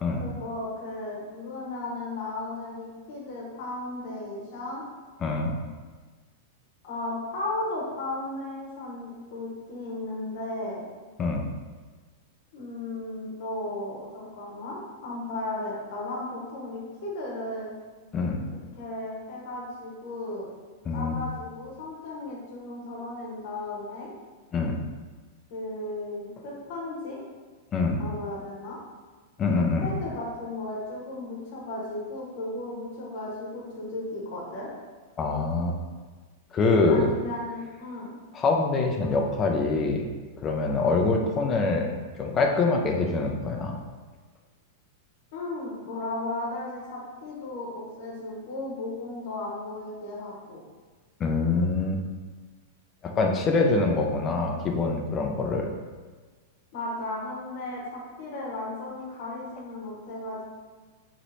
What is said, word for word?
응, 그리고 그 누르면은 나오는 리퀴드 파운데이션, 응, 어, 파우더 파운데이션도 있긴 있는데, 응. 음, 너, 잠깐만. 한번 봐야겠다. 난 보통 리퀴드를 응, 이렇게 해가지고, 응, 짜가지고 손등 밑 주름 덜어낸 다음에, 응, 그, 응, 스펀지라고 해야 되나? 응, 응, 패드 같은 거에 조금 묻혀가지고, 골고루 묻혀가지고 두들기거든? 아, 그 아니면, 응. 파운데이션 역할이 그러면 얼굴 톤을 좀 깔끔하게 해주는 거야? 응, 뭐라고 해야 되지? 잡티도 없애주고, 모공도 안 보이게 하고. 음, 약간 칠해주는 거구나. 기본 그런 거를. 맞아. 근데 잡티를 완전히 가리지는 못해가지고,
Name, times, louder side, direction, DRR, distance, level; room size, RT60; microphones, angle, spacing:
voice 1, 0.2-4.8 6.8-10.8 12.5-17.7 18.7-20.5 20.9-24.1 25.5-27.2 28.0-28.8 29.8-34.7 36.9-38.1 45.3-50.6 56.7-60.4, left 2 dB, 50° left, -3 dB, 1.1 m, -35 dB
voice 2, 5.2-5.6 11.2-11.4 18.1-18.4 20.9-21.1 24.5-24.8 27.7-28.0 29.4-29.9 35.2-35.8 36.5-37.1 38.3-40.1 40.4-41.9 42.2-43.8 51.2-52.0 53.0-55.7, left 3 dB, 20° left, 2 dB, 0.4 m, -24 dB
3.1 x 2.8 x 4.0 m, 1.4 s
supercardioid pair, 155°, 0 cm